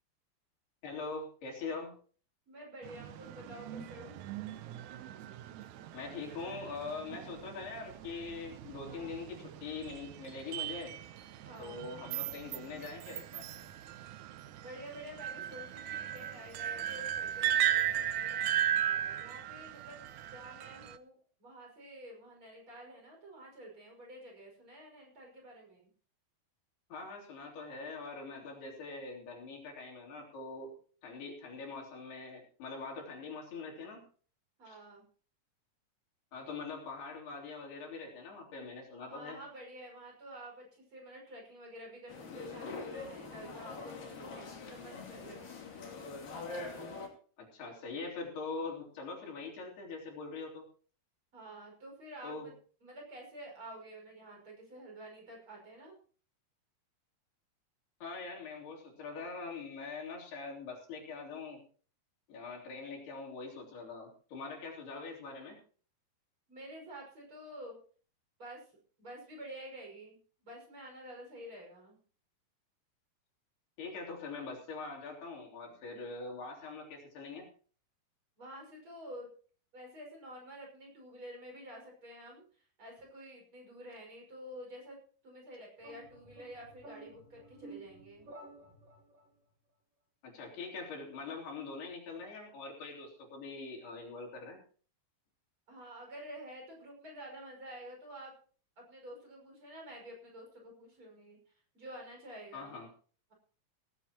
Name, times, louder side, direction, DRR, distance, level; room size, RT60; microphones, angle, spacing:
voice 1, 0.8-1.9 5.9-10.9 11.6-13.5 26.9-30.8 31.0-34.0 34.7-34.8 36.3-39.4 47.4-50.6 52.2-52.5 58.0-61.6 62.3-65.6 73.8-77.5 90.2-94.6 102.5-102.9, left 4 dB, 85° left, 0 dB, 5.5 m, -43 dB
voice 2, 2.5-4.2 8.8-9.2 11.4-11.8 14.6-18.4 18.8-20.0 20.3-25.9 34.6-35.0 39.1-45.6 51.3-52.5 52.8-56.0 66.5-67.8 68.4-72.0 78.4-79.3 79.7-84.9 85.2-88.3 95.7-98.4 98.8-101.4 101.7-102.8, right 1 dB, 30° right, 0 dB, 6.5 m, -49 dB
wind chimes, 2.8-21.0, right 10 dB, 90° right, 1.6 m, -37 dB
sound 1, 42.1-47.1, left 3 dB, 60° left, 4.5 m, -44 dB
sound 2, 85.8-89.3, right 2 dB, 55° right, 7.3 m, -53 dB
17.5 x 15.0 x 3.0 m, 0.42 s
omnidirectional pair, 4.5 m